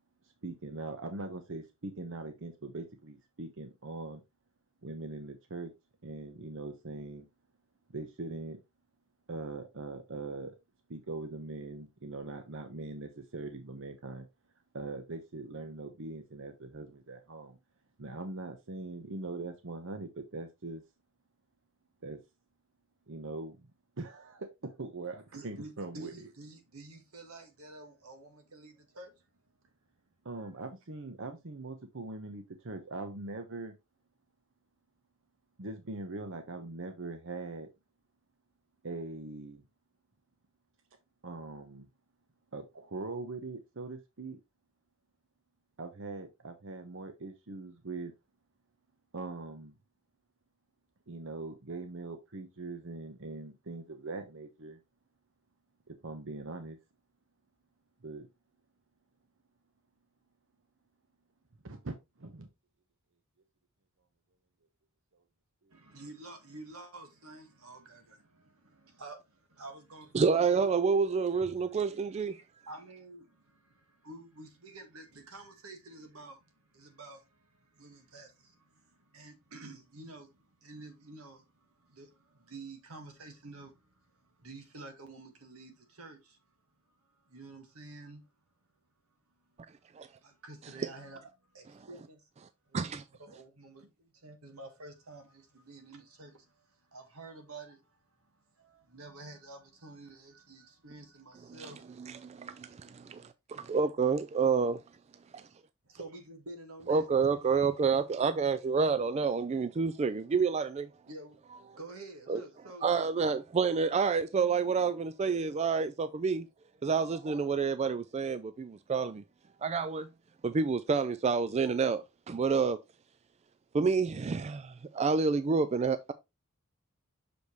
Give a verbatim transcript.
speaking out. I'm not gonna say speaking out against, but basically speaking on women in the church, and you know, saying they shouldn't uh, uh, uh, speak over the men. You know, not not men necessarily, but mankind. Uh, they should learn in obedience and as the husbands at home. Now, I'm not saying you know that's one hundred, but that's just that's you know where I came do, from do, with it. Do you, do you feel like that a, a woman can lead the church? Um, I've seen I've seen multiple women lead the church. I've never, just being real, like I've never had a um a quarrel with it, so to speak. I've had I've had more issues with um you know gay male preachers and and things of that nature, if I'm being honest. But you lost you lost Saint. Oh, okay, okay. Uh, I was gonna So, hey, hold on. What was the original question, G? I mean, we, we speaking. The, the conversation is about is about women pastors, and you know, and the, you know, the the conversation of do you feel like a woman can lead the church? You know what I'm saying? Because today I had a experience. A woman was preaching. This is my first time actually being in the church. I've heard about it. Never had the opportunity to actually experience it myself. Okay. Uh. So we just been in on that. Okay. Okay. Okay. I can, I can actually ride on that one. Give me two seconds. Give me a lighter, nigga. Yeah. Go ahead. Look. So. All right. Explain it. All right. So like what I was gonna say is all right. So for me, because I was listening to what everybody was saying, but people was calling me. I got one. But people was calling me, so I was in and out. But uh, for me, I literally grew up in a.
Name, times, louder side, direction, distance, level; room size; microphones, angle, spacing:
voice 1, 0.4-4.2 4.8-5.7 6.0-7.3 7.9-8.6 9.3-10.6 10.9-14.3 14.7-17.6 18.0-20.8 22.0-22.2 23.1-23.7 24.0-26.1 30.2-33.7 35.6-37.7 38.8-39.6 41.2-41.9 42.5-44.4 45.8-48.1 49.1-49.7 51.1-54.8 55.9-56.8 58.0-58.3 61.6-62.5, right 3 dB, 65° right, 0.9 m, -41 dB
voice 2, 25.3-29.2 65.7-70.2 72.2-86.4 87.2-88.2 90.2-92.2 92.7-92.8 93.2-102.4 105.8-107.1 111.1-111.4 111.8-112.9, right 2 dB, 80° right, 1.8 m, -50 dB
voice 3, 70.1-72.3 90.0-90.1 92.7-93.0 101.5-101.7 102.0-104.8 105.3-105.5 106.9-110.9 112.3-112.4 112.8-116.5 116.8-119.2 119.6-120.1 120.4-122.8 123.7-126.1, right 5 dB, 30° right, 0.3 m, -29 dB
6.5 x 5.2 x 3.1 m
head